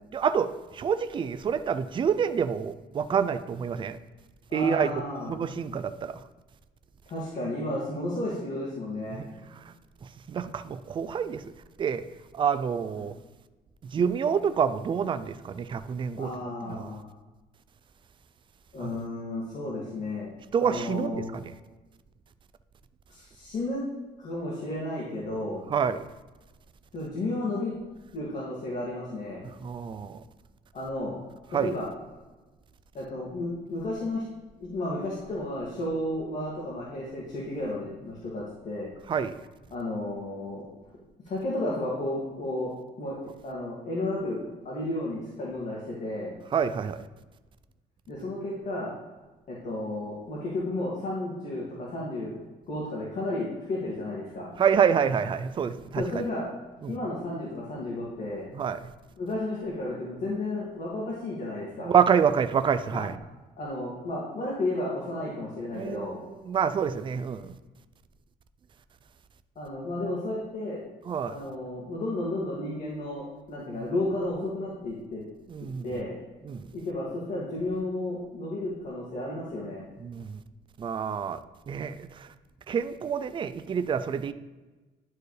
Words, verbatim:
であと正直それってあのじゅうねんでも分かんないと思いません？ エーアイ のこの進化だったら。確かに今ものすごいスピードですもんね。なんかもう怖いです。であの寿命とかもどうなんですかね、ひゃくねんごとか。うーん、そうですね。人は死ぬんですかね。死ぬかもしれないけど、はい。寿命は伸びる可能性がありますね。あの例えば、はい、と昔の、まあ、昔ってもまあ昭和とかまあ平成中期ぐらいの人たちって、はい、あの酒とかこうこうもうあの エヌワーク 浴びるように吸ったり飲んだりしてて、はいはいはい、でその結果、えっとまあ、結局もうさんじゅうとかさんじゅうごとかでかなり老けてるじゃないですか。はいはいはいはいはい、そうです。確かに。今のさんじゅうとかさんじゅうごって、はい、昔の人に比べて全然若々しいじゃないですか。若い若いです若いです。はい。あのまあ悪く言えば幼いかもしれないけど、まあそうですよね。うん。あのまあでもそうやって、はい、あのどんどんどんどん人間のなんていうか老化が遅くなっていっていって、うん、いけばそしたら寿命も伸びる可能性ありますよね。うん、まあね、健康でね生きれたらそれでいい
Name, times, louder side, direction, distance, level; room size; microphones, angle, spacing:
voice 1, 0.1-4.0 4.5-4.9 5.3-6.2 9.2-9.3 9.6-9.7 10.3-11.4 11.8-12.1 12.3-13.1 13.9-16.3 16.6-16.9 18.8-19.0 20.5-21.5 25.7-26.1 29.6-30.2 31.5-31.7 39.1-39.4 46.5-47.1 54.6-56.0 56.8-57.0 58.5-58.8 61.8-63.2 65.7-67.5 71.1-71.4 75.5-75.9 76.5-76.7 80.0-80.4 80.8-81.4 81.7-82.3 82.7-84.3, right 7 dB, 30° right, 0.4 m, -27 dB
voice 2, 4.5-5.3 7.1-9.2 13.0-13.1 16.2-17.1 18.7-20.3 20.6-21.3 23.1-23.8 24.2-25.6 26.9-27.7 28.1-29.4 30.7-31.2 31.6-31.8 32.9-34.2 34.6-38.9 39.7-40.7 41.3-42.7 43.0-43.2 43.4-44.4 44.6-46.3 48.1-48.9 49.5-52.3 52.7-54.5 56.0-56.5 56.9-58.5 59.2-61.9 62.9-63.0 63.6-66.2 69.6-70.8 71.3-75.2 75.8-76.2 76.7-79.8, left 1 dB, 45° left, 2.2 m, -32 dB
11.0 x 4.5 x 3.3 m
cardioid pair, 110°, 17 cm